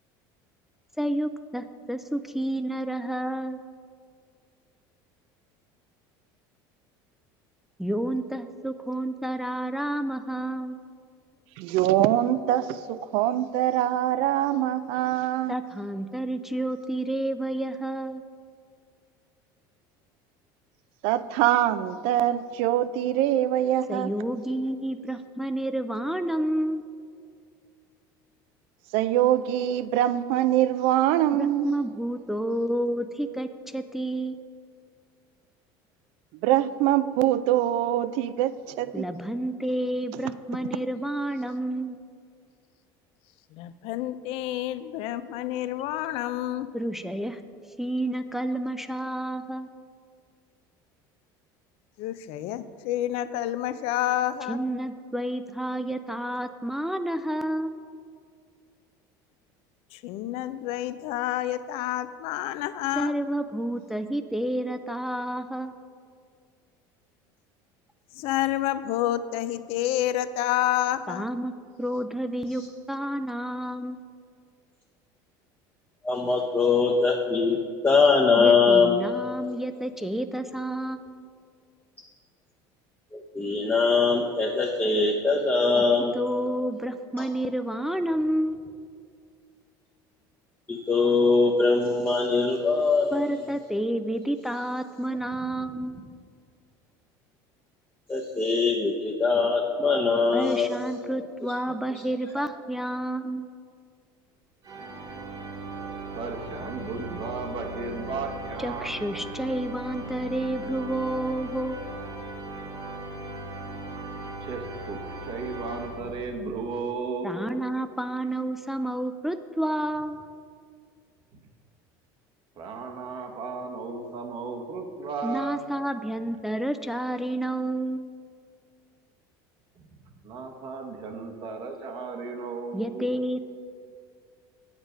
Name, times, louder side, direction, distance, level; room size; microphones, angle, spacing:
voice 1, 1.0-3.6 7.8-10.8 15.5-18.2 23.9-26.8 31.4-34.4 38.9-42.0 46.7-47.4 47.8-49.7 54.5-57.7 62.9-65.7 71.1-71.5 71.8-72.6 72.9-74.0 78.4-81.3 85.8-85.9 86.1-88.6 93.1-96.0 100.3-103.5 108.6-111.8 117.2-120.2 125.2-128.1 132.7-133.4, right 1 dB, 5° right, 0.4 m, -30 dB
voice 2, 11.6-15.5 21.0-24.1 28.9-31.8 36.4-39.1, right 12 dB, 70° right, 0.4 m, -24 dB
voice 3, 43.5-46.7 52.0-54.6 59.9-63.1 68.1-71.3, left 13 dB, 65° left, 0.5 m, -29 dB
voice 4, 76.0-78.9 83.1-86.1 87.2-87.3 90.7-93.2 98.1-100.8, left 4 dB, 15° left, 0.7 m, -22 dB
sound 1, 104.6-116.6, right 2 dB, 40° right, 1.2 m, -38 dB
voice 5, 106.1-109.0 112.5-112.7 114.4-117.4 122.6-125.6 129.8-129.9 130.2-133.1, right 4 dB, 55° right, 1.0 m, -35 dB
8.8 x 7.4 x 5.0 m
supercardioid pair, 105°, 11 cm